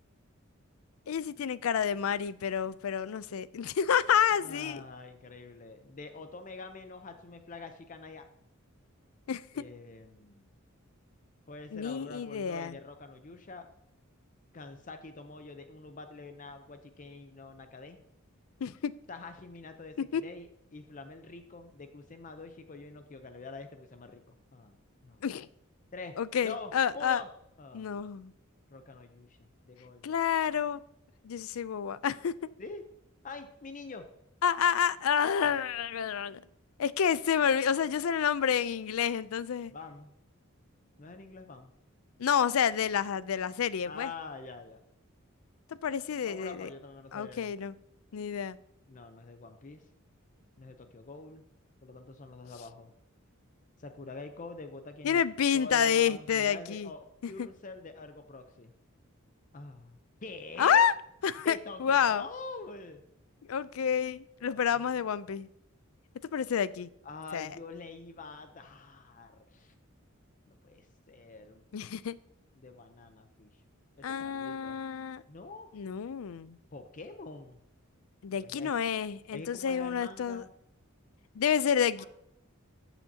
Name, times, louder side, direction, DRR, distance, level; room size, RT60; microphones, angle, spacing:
voice 1, 1.1-4.8 9.3-9.6 11.7-12.7 18.6-18.9 20.0-20.2 25.2-25.5 26.2-27.2 27.7-28.3 30.0-30.8 31.2-32.3 34.4-36.4 36.8-39.7 42.2-44.1 45.8-46.7 47.1-47.7 48.1-48.6 55.0-56.9 57.2-57.5 60.6-60.9 61.2-62.2 63.5-65.5 66.3-66.9 67.3-67.5 71.7-72.2 74.0-75.2 75.7-76.6 78.2-80.4 81.4-82.0, left 8 dB, 80° left, 18 dB, 0.4 m, -29 dB
voice 2, 4.3-8.2 9.5-10.5 11.5-13.7 14.5-18.0 19.1-24.2 24.5-25.2 25.9-26.2 26.4-27.3 27.6-27.9 28.7-30.2 32.6-32.8 33.2-34.1 35.4-35.6 39.7-40.1 41.0-41.7 43.8-44.8 46.3-47.5 48.9-49.8 50.6-51.4 51.8-52.9 53.8-55.2 55.5-58.7 59.5-60.9 61.4-63.0 64.4-65.0 67.0-69.7 70.5-71.6 72.6-73.5 74.0-74.8 75.3-75.7 76.7-77.6 78.4-78.7 79.3-80.5 81.7-82.0, left 3 dB, 40° left, 7 dB, 0.6 m, -46 dB
13.0 x 7.1 x 2.8 m, 0.77 s
head